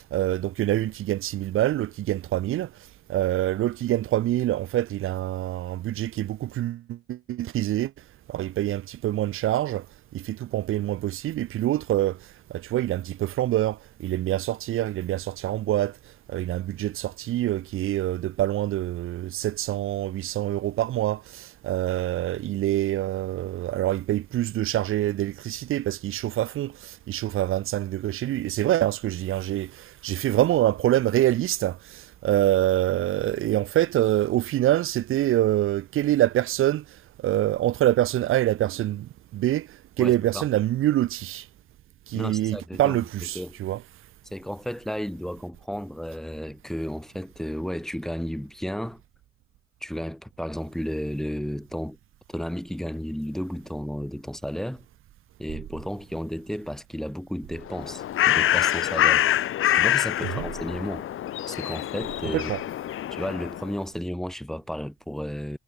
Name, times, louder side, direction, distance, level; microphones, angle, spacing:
voice 1, 0.0-2.7 3.1-7.9 8.3-9.9 10.1-41.5 42.1-43.8 60.4-60.5 62.2-62.6, right 13 dB, 75° right, 0.5 m, -25 dB
voice 2, 40.0-40.4 42.1-43.0 43.4-43.6 44.2-49.0 49.8-52.0 52.3-54.9 55.4-59.2 59.7-61.1 61.5-62.5 63.1-65.6, equal, ahead, 1.9 m, -33 dB
Bird, 57.6-63.7, left 12 dB, 75° left, 1.0 m, -25 dB
cardioid pair, 130°, 21 cm